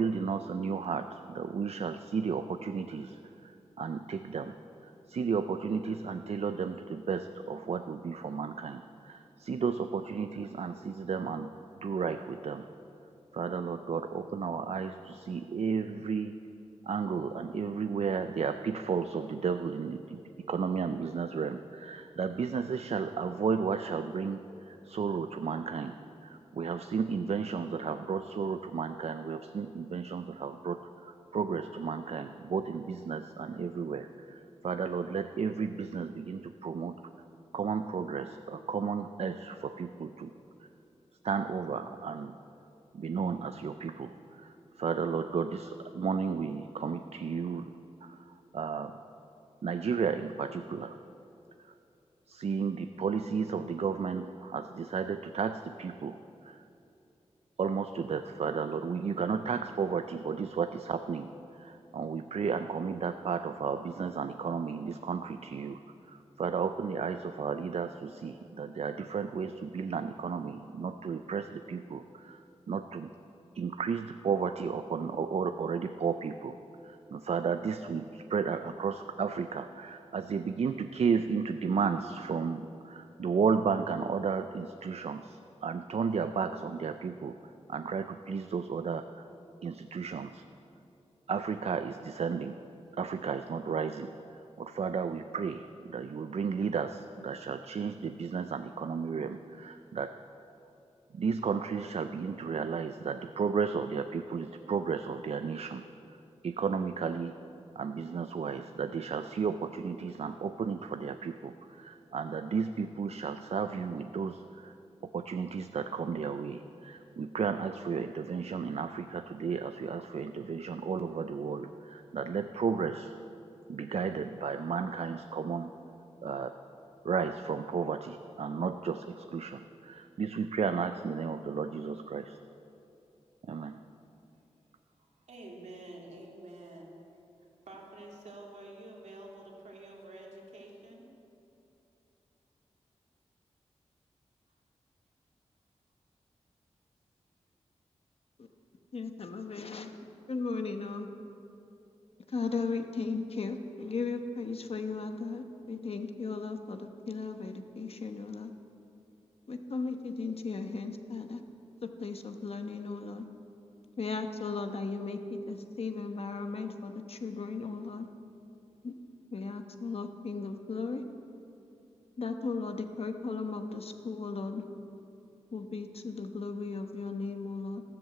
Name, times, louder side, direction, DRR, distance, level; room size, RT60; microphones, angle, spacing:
voice 1, 0.0-4.5 4.8-11.5 11.8-12.7 13.3-16.3 16.8-20.2 20.5-37.0 37.5-40.3 41.2-42.4 42.9-47.7 48.0-49.0 49.6-51.0 52.3-56.6 57.6-65.8 66.1-73.1 73.5-76.6 76.8-89.3 89.6-90.4 91.3-92.6 93.0-100.1 101.1-105.8 106.4-107.4 107.8-114.7 115.1-123.2 123.7-125.8 126.2-126.6 127.0-132.4 133.4-133.8, right 6 dB, 60° right, 9 dB, 0.5 m, -33 dB
voice 2, 135.0-137.0 137.6-141.1, right 2 dB, 85° right, -2 dB, 2.8 m, -48 dB
voice 3, 148.9-150.0 150.3-151.1 152.3-158.5 159.5-161.4 162.0-163.2 164.0-165.2 165.5-168.1 168.8-168.9 169.3-171.0 172.2-174.6 175.5-177.8, left 4 dB, 55° left, 6 dB, 1.1 m, -36 dB
13.5 x 13.0 x 7.7 m, 2.8 s
wide cardioid pair, 115°, 12 cm